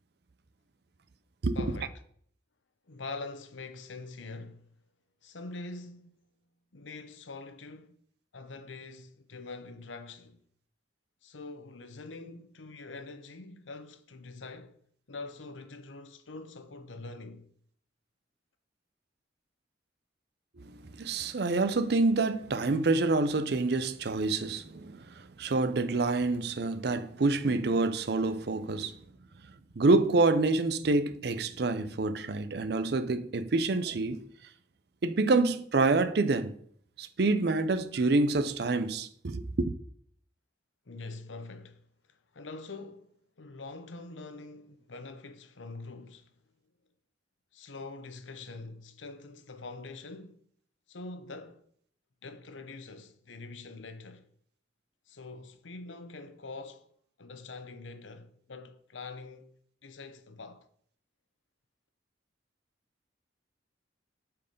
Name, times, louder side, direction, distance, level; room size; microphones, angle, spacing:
voice 1, 1.5-2.0 2.9-4.7 5.2-6.2 6.7-8.0 8.3-10.4 11.2-14.8 15.1-17.5 40.9-41.8 42.1-46.3 47.5-50.4 50.9-51.6 52.2-54.3 55.1-56.9 57.2-59.5 59.8-60.7, left 3 dB, 90° left, 0.9 m, -44 dB
voice 2, 20.6-28.9 29.8-34.2 35.0-36.6 37.0-39.7, right 3 dB, 60° right, 0.5 m, -27 dB
8.4 x 4.6 x 5.2 m
head